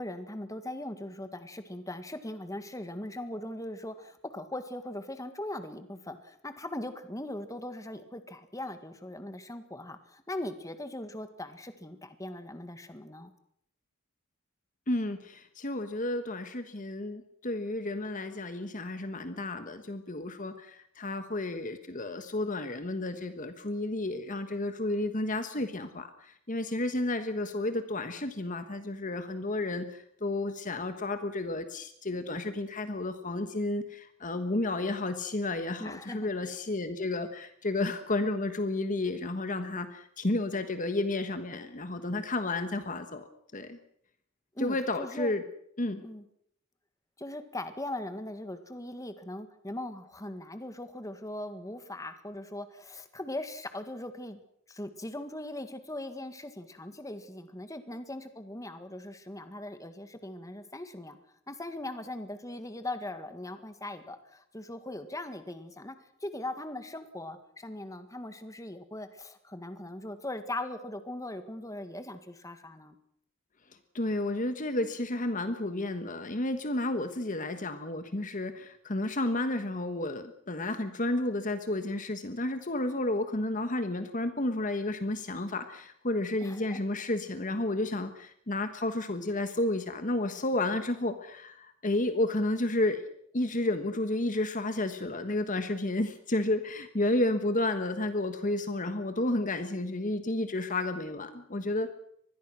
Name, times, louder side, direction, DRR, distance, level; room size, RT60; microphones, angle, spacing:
voice 1, 0.0-13.3 35.8-36.5 44.6-45.3 46.0-46.2 47.2-54.4 54.7-61.2 61.5-66.0 66.2-73.0 86.4-86.8, left 1 dB, 15° left, 9 dB, 1.8 m, -40 dB
voice 2, 14.9-43.3 43.5-43.8 44.6-45.4 45.8-46.0 73.9-93.0 93.3-101.9, left 2 dB, 40° left, 9 dB, 1.4 m, -31 dB
25.0 x 20.5 x 6.2 m, 0.69 s
head